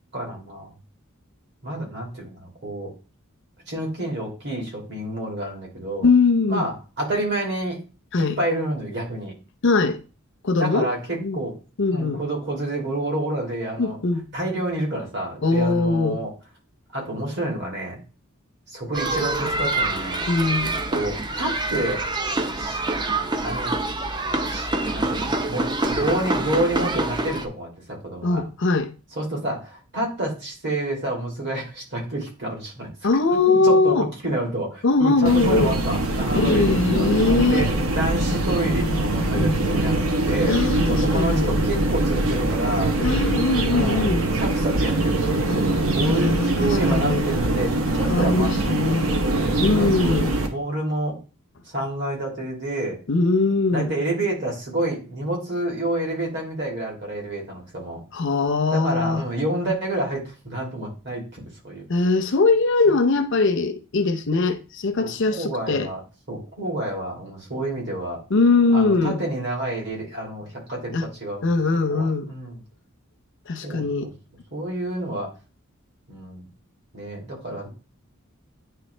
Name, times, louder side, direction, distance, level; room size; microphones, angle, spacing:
voice 1, 0.1-0.7 1.6-2.9 3.7-6.1 6.5-7.8 8.4-9.3 10.6-11.5 11.9-14.0 14.3-16.3 16.9-18.0 18.7-20.2 20.9-22.0 22.6-22.8 23.4-23.7 24.4-28.4 29.2-32.9 33.3-40.6 40.9-43.2 43.7-46.3 46.6-48.9 49.2-50.1 50.5-51.2 51.6-53.0 53.7-58.0 58.7-61.9 62.8-62.9 65.0-66.0 66.3-68.2 68.7-71.6 71.9-72.6 73.6-74.1 74.5-75.3 76.1-76.5 76.9-77.7, right 1 dB, 55° right, 2.7 m, -29 dB
voice 2, 6.0-6.7 8.1-8.4 9.6-10.0 10.4-10.9 11.2-11.4 11.8-12.2 13.8-14.3 15.4-16.2 20.3-20.8 28.2-28.9 33.0-34.1 34.8-35.7 36.3-37.7 39.3-39.5 40.5-41.5 43.0-44.2 45.5-45.6 46.0-47.2 48.1-49.2 49.6-50.3 53.1-53.9 58.1-59.3 61.9-65.9 68.3-69.2 70.9-71.1 71.4-72.3 73.5-74.1, left 3 dB, 60° left, 0.6 m, -21 dB
sound 1, 18.9-27.5, right 2 dB, 20° right, 0.5 m, -26 dB
Outdoor noise of birds, 35.3-50.5, right 2 dB, 80° right, 1.0 m, -23 dB
9.5 x 3.4 x 3.2 m
head